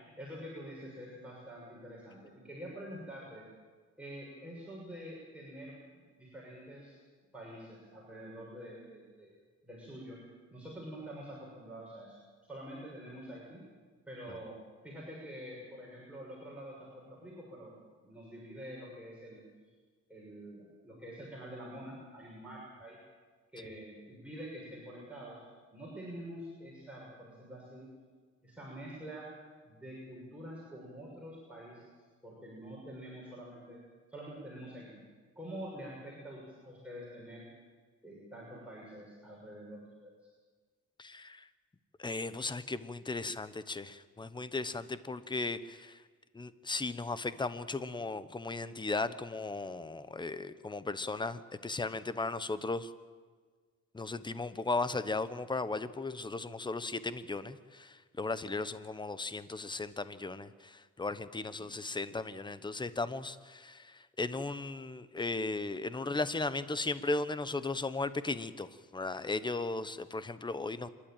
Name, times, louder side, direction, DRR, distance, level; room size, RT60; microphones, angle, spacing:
voice 1, 0.0-3.5 4.0-5.8 6.2-7.0 7.3-9.3 9.6-10.2 10.5-12.2 12.4-13.6 14.1-17.7 18.0-19.4 20.1-23.0 23.5-25.4 25.7-27.9 28.4-29.3 29.6-31.8 32.2-33.8 34.1-35.0 35.3-37.5 38.0-40.1 61.6-61.7, equal, 5° right, -5 dB, 6.6 m, -46 dB
voice 2, 41.0-41.5 42.0-46.0 46.3-52.9 53.9-70.9, left 3 dB, 15° left, 13 dB, 1.0 m, -36 dB
27.0 x 12.0 x 9.1 m, 1.5 s
cardioid pair, 90°, 30 cm